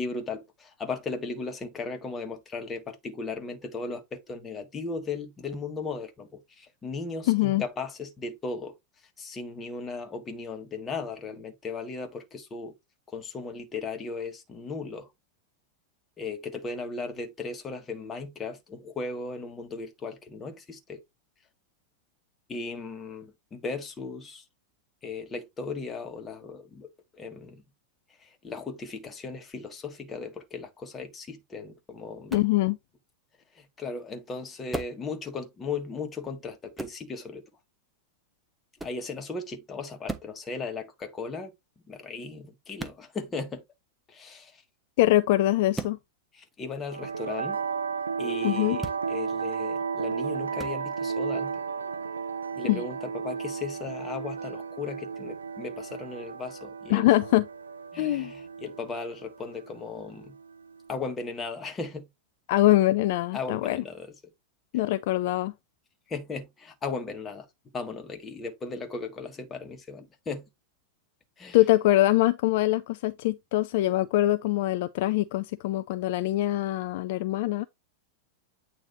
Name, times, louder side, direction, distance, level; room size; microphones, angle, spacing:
voice 1, 0.0-8.7 9.2-12.7 13.1-15.1 16.2-21.0 22.5-24.4 25.0-27.6 28.2-32.3 33.5-37.4 38.8-41.5 41.9-43.6 44.1-44.6 46.3-47.6 48.2-51.6 52.6-57.1 57.9-60.4 60.9-62.1 63.3-64.1 66.1-67.5 67.7-70.5 71.4-71.6, left 4 dB, 20° left, 1.6 m, -37 dB
voice 2, 7.3-7.6 32.3-32.8 45.0-46.0 48.4-48.8 52.7-52.8 56.9-57.5 58.0-58.3 62.5-63.8 64.7-65.5 71.5-77.6, left 16 dB, 55° left, 0.4 m, -23 dB
sound 1, 32.3-32.6 34.7-35.0 36.8-37.0 38.8-39.0 40.0-40.4 42.8-43.0 45.7-46.0 48.8-49.0 50.6-50.8, right 2 dB, 10° right, 0.9 m, -36 dB
sound 2, 46.9-61.0, right 5 dB, 80° right, 0.4 m, -34 dB
8.9 x 3.0 x 4.1 m
figure-of-eight pair, 90°, 0 cm